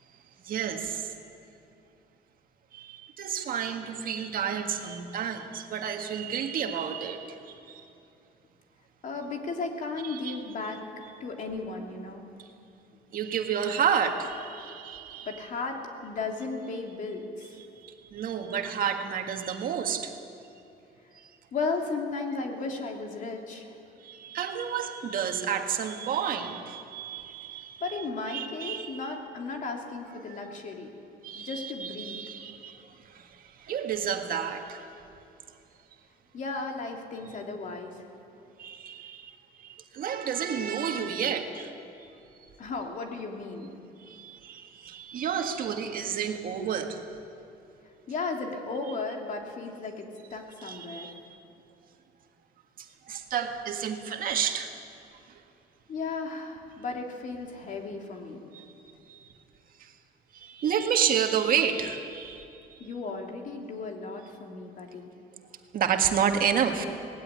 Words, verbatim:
Yes, it is fine to feel tired sometimes, but I feel guilty about it. Uh, because I can't give back to anyone, you know. You give your heart. But heart doesn't pay bills. No, but heart matters the most. Well, sometimes I wish I was rich. Everyone does at some point. But in my case, not I'm not asking for the luxury, just to breathe. You deserve that. Yeah, life thinks otherwise. Life doesn't know you yet. Oh, what do you mean? Your story isn't over. Yeah, is it over but feels like it's stuck somewhere? Stuck isn't finished. Yeah, but it feels heavy for me. Let me share the weight. You already do a lot for me, buddy. That's not enough.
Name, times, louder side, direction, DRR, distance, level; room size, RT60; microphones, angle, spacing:
voice 1, 0.5-1.1 2.7-7.8 10.2-10.4 13.1-15.3 17.8-20.1 24.0-27.9 28.3-28.9 30.3-30.4 31.2-32.8 33.1-33.3 33.6-34.9 38.6-39.3 39.6-41.7 42.0-42.1 44.0-47.0 50.6-51.2 53.1-54.7 58.5-58.6 59.1-59.3 59.8-59.9 60.3-62.8 65.7-66.9, right 8 dB, 55° right, 4 dB, 1.8 m, -30 dB
voice 2, 9.0-10.8 11.2-12.3 15.2-17.6 21.5-23.7 27.8-30.9 31.3-32.2 36.3-38.0 42.6-43.7 48.1-51.2 55.9-58.4 62.8-65.1, left 3 dB, 50° left, 2 dB, 3.0 m, -35 dB
19.0 x 15.5 x 9.7 m, 2.7 s
cardioid pair, 110°, 17 cm